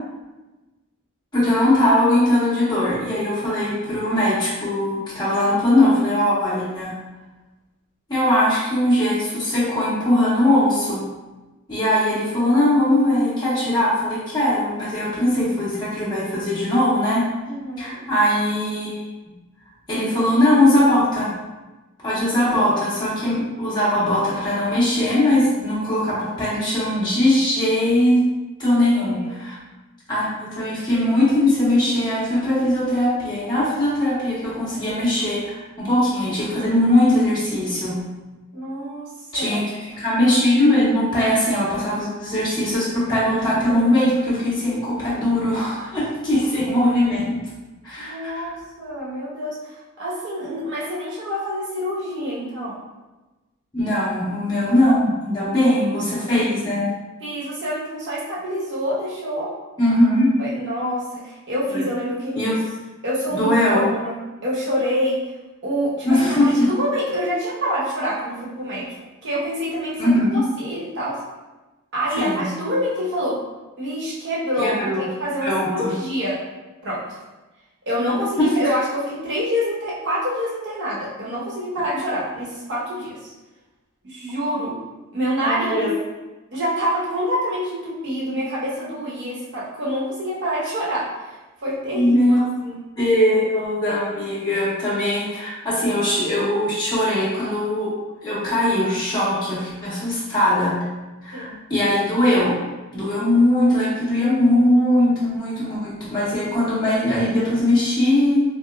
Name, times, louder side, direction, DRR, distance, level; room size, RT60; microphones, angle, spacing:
voice 1, 1.3-6.9 8.1-11.1 11.7-17.3 17.8-19.0 19.9-21.3 22.0-28.2 28.6-29.5 30.1-38.0 39.3-47.4 47.8-48.5 53.7-56.9 59.8-60.3 61.7-61.8 62.3-62.6 63.3-63.9 66.0-66.7 70.0-70.4 72.2-72.5 74.6-75.1 75.4-75.9 78.4-78.5 85.4-85.9 91.9-92.5 93.0-97.9 98.2-100.8 101.2-102.6 102.9-108.4, left 1 dB, 20° left, -10 dB, 1.3 m, -20 dB
voice 2, 17.5-18.0 29.0-29.4 38.5-39.6 48.0-52.8 55.4-56.0 57.2-59.5 60.4-62.4 63.0-65.2 65.6-68.9 69.2-71.2 71.9-73.4 73.8-76.4 76.8-77.2 77.9-83.3 84.0-84.8 85.1-85.9 86.5-92.2 92.6-92.8 101.3-101.6, equal, 55° right, -6 dB, 1.0 m, -26 dB
4.7 x 2.0 x 2.3 m, 1.1 s
head